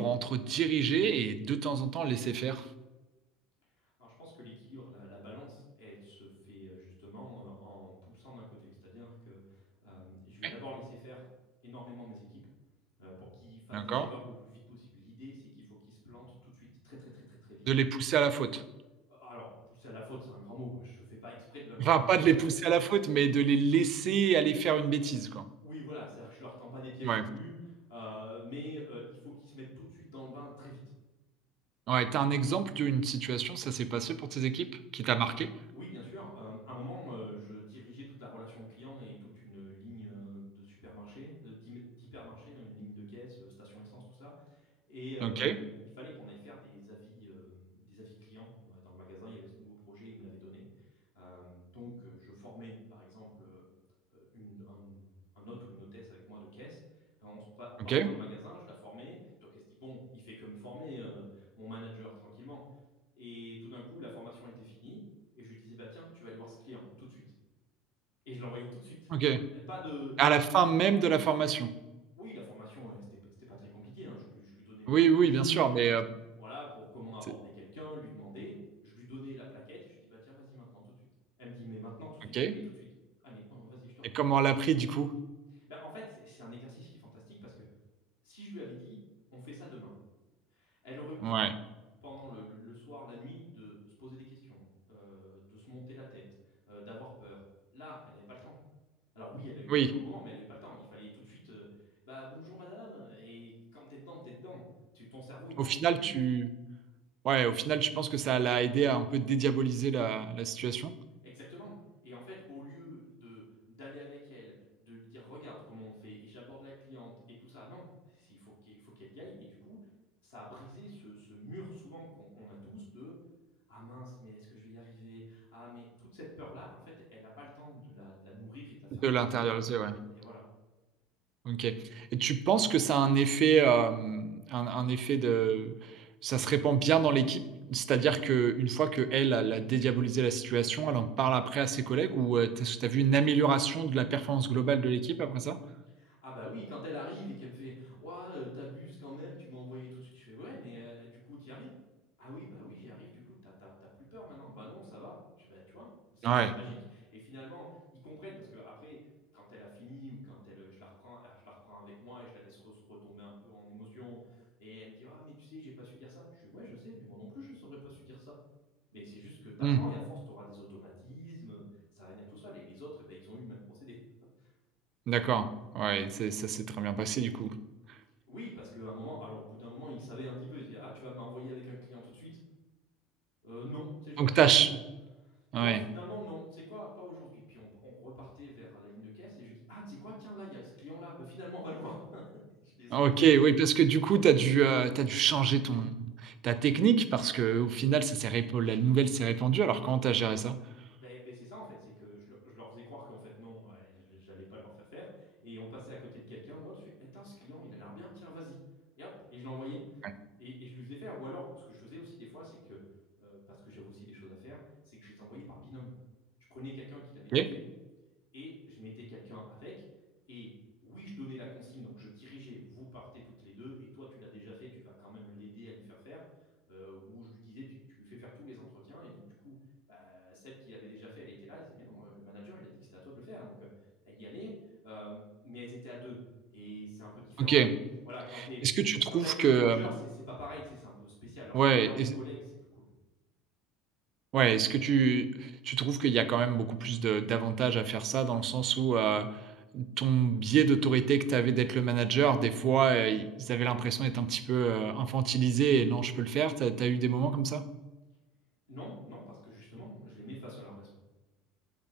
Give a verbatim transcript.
Entre diriger et de temps en temps laisser faire? Alors je pense que l'équilibre, la la balance, elle se fait, heu, justement, heu, en poussant d'un côté. C'est-à-dire que, hem, je vais Ouais, d'abord laisser faire énormément mes équipes, heu, pour qu'ils fassent des d'accord. erreurs le plus vite possible. L'idée, c'est qu'il faut qu'ils se plantent tout de suite, très, très, très, très, très De vite. les pousser à la faute. A alors, pousser à la faute, c'est un grand mot. Je fais pas exprès de leur Enfin, pas de les pousser à la faute, mais de les laisser aller faire une bêtise, quoi. Oui, voilà, c'est-à-dire que je leur tends pas des pièges Ouais. non plus, heu, mais heu, il faut qu'ils se mettent tout de suite dans le bain, très vite. Ouais, tu as un exemple d'une situation, ça s'est passé pour tes équipes, qui t'a marqué? Oui, bien sûr. Hem, à un moment, heu, je dirigeais toute la relation client et toute une ligne, heu, de supermarchés, heu, d'hym d'hypermarchés, hein, une ligne de caisse, heu, station essence, tout ça et OK. hem, il fallait qu'on aille faire des avis, hem, des avis clients, heu, dans le magasin. Il y avait ce nouveau projet, ils me l'avaient donné. Hem, donc heu, je formais, par exemple, heu heu, une un un hôte ou une hôtesse avec moi de caisse. Heu, on se pa on partait dans le OK. magasin, je la formais. Donc elle se dit: «Bon, il fait que me former, heu, mon manager, tranquillement» et tout d'un coup, la formation était finie et je lui disais: «Bah, tiens, tu vas aller voir ce client, tout de suite» et je l'envoyais tout de suite. OK. Et pas de À la fin même de la formation? Oui, la formation, heu, c'était p c'était pas très compliqué, hein. Je lui je lui donnais les Oui, oui, bien sûr, instructions, mais heu, voilà, pour comment c'est aborder quelqu'un, lui demander. Je lui donnais la plaquette et je lui dis: «Bah, tiens, vas-y maintenant, tout de suite». Elle me dit: «Mais maintenant, tout de suite?» «Oui, tout OK. de suite». «Allez, hein, vas-y, je te Et comment elle l'a pris, du coup? Bah, en fait, c'est c'est un exercice qui est fantastique parce que si je lui avais dit: «On fait ça demain», elle aurait eu le temps, Ouais. pendant le le le soir, la nuit, de se poser des questions, heu, de se monter la tête, heu, d'avoir peur. Là, elle avait pas le temps. Alors oui, elle a eu peur sur le Oui. moment, mais elle avait pas le temps. Il fallait tout de suite, heu: «Bah, bonjour madame» et quand tu es dedans, tu es dedans. Tu ton cerveau, il Au marche final, plus. tu ouais, au final, tu penses que ça l'a aidé à un peu dédiaboliser la la situation? Exactement et en fait, au lieu de d'aller avec elle, de lui dire: «Regarde comment on fait et j'aborde la cliente et tout ça», non, c'est il faut qu'il faut qu'elle y aille et du coup, ça a brisé ce ce mur souvent qu'on on a tous de: «Ah mince, mais est-ce que je vais y arriver? Ah mais» toute cette peur-là, en fait, elle a pas le temps de la de la nourrir et de la faire De grandir l'intérioriser, ouais. et voilà. OK et tu penses que ça a un effet, hem, un un effet de ça se répand bien dans l'équipe? C'est-à-dire qu'une fois qu'elle, elle a dédiabolisé la situation, elle en parle après à ses collègues ou, heu, tu as vu une amélioration de la performance globale de l'équipe après ça? Ah bah oui, quand elle arrive et qu'elle me fait: «Ouah, heu, tu abuses quand même, tu m'as envoyé tout de suite». Je fais: «Ouais, mais heu, du coup, tu y arrives?» «Ah oui, bah oui, j'y arrive, du coup, tu as tu as tu as plus peur maintenant?» «Bah non, ça va». Je fais: «Bah, tu vois? C'est c'est Ouais. magique» et finalement, ils comprennent parce qu'après, quand elle a fini ou quand elle, heu, je la reprends ah, je la reprends avec moi et je la laisse res retomber un peu en émotion et elle me dit: «Ah mais tu sais, j'ai pas su dire ça». Je fais: «Ouais, je sais, mais moi non plus, je saurais pas su dire ça». Mais c'est juste que tu apprends et à Mmh. force, tu auras des automatismes, ça va venir tout seul et les autres, eh bah, ils ont eu le même procédé. D'accord. Ouais, c'est ça s'est très bien passé du coup. Oui, parce qu'à un moment alors au bout d'un moment, il savait un petit peu, il dit: «Ah, tu vas m'envoyer avec un client tout de suite?» «Heu, non, tu sais, je vais Donc tu attendre». «Non, ouais. finalement, non, tu sais quoi? Pas aujourd'hui». Puis on on repartait vers la ligne de caisse et je lui dis: «Ah, tu sais quoi? Tiens, là, il y a ce client-là, bah, finalement, on va le voir». Je les OK, emmène. oui, parce que du coup, tu as dû, heu, tu as dû changer ton ta technique parce qu'au final, ça s'est répan la nouvelle s'est répandue. Alors comment tu as géré ça? Beh beh, c'est ça, en fait, c'est que je leur je leur faisais croire qu'en fait, non, ouais, je j'allais pas leur faire faire et on passait à côté de quelqu'un d'autre, je fais: «Attends, ce client, il a l'air bien, tiens, vas-y» et hop et je l'envoyais. Ouais. Et et je lui faisais faire ou alors ce que je faisais aussi des fois, c'est que, heu, parce que j'avais aussi des choses à faire, c'est que je les envoyais par binôme. Je prenais quelqu'un qui l'avait déjà fait OK. et je mettais quelqu'un avec et oui, je donnais la consigne, donc je dirigeais: «Vous partez toutes les deux et toi, tu l'as déjà fait, tu vas quand même l'aider à lui faire faire». Heu, ou je lui disais: «Tu tu lui fais faire tous les entretiens» et donc du coup, bah, celle qui l'avait déjà fait, elle était là, elle disait: «Mais non, heu, le manager, il a dit que c'était à toi de le faire», donc heu, elle y allait, hem, mais elles étaient à deux et c'est un peu OK. différent. Voilà, quand tu es Est-ce que tu quand tu es trouves avec que, le manager, hem c'est c'est pas pareil, tu sais, c'est un peu spécial, alors que quand tu es ouais, entre est collègues, c'est plus cool. ouais, est-ce que tu tu trouves qu'il y a quand même beaucoup plus de d'avantages à faire ça? Dans le sens où, heu, ton biais d'autorité que tu avais d'être le manager, des fois, heu, ils avaient l'impression d'être un petit peu, heu, infantilisés et «Non, je peux le faire». Tu as tu as eu des moments comme ça? Non, non, parce que justement, je les mets face à leurs raisons.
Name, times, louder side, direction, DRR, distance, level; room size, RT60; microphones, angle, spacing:
voice 1, 0.0-2.7 13.7-14.1 17.7-18.6 21.9-25.4 27.0-27.2 31.9-34.7 34.9-35.5 45.2-45.6 57.9-58.1 69.1-69.4 70.2-71.7 74.9-76.0 82.3-82.5 84.1-85.1 91.2-91.5 99.7-99.9 105.6-106.5 107.2-110.9 129.0-130.0 131.5-137.4 137.7-145.6 156.2-156.5 169.6-169.8 175.1-175.5 175.7-177.5 184.2-184.8 185.5-185.8 192.9-200.6 217.3-217.5 237.4-237.7 238.6-239.9 241.5-242.1 244.3-249.4 249.7-257.6, right 8 dB, 50° right, 12 dB, 0.5 m, -27 dB
voice 2, 3.8-11.3 11.6-12.4 13.0-17.7 19.1-22.6 25.6-30.8 35.7-50.9 51.2-53.6 54.1-56.8 57.2-62.6 63.2-65.0 65.4-67.2 68.3-69.1 69.5-70.2 72.2-73.2 73.5-75.0 75.2-75.9 76.4-78.6 78.8-80.9 81.4-82.9 83.2-84.2 85.5-87.7 88.2-89.0 89.3-89.9 90.5-91.5 91.8-96.2 96.7-97.4 97.7-98.6 99.1-101.7 102.0-104.6 104.9-106.1 111.2-111.7 112.0-119.8 120.2-123.1 123.7-129.5 130.1-130.5 145.9-151.8 152.2-159.0 159.3-168.3 168.9-171.6 171.9-174.0 178.3-182.4 183.4-184.7 185.2-193.5 201.0-208.6 209.0-210.1 210.4-212.8 213.2-215.9 216.5-217.6 218.3-219.8 220.3-220.5 220.8-226.2 226.7-229.6 229.9-233.7 234.0-234.5 234.8-236.2 236.5-237.6 238.1-238.6 239.1-242.9 258.7-260.9, equal, 75° left, -4 dB, 1.8 m, -47 dB
6.4 x 3.9 x 4.4 m, 1.1 s
figure-of-eight pair, 65°, 0 cm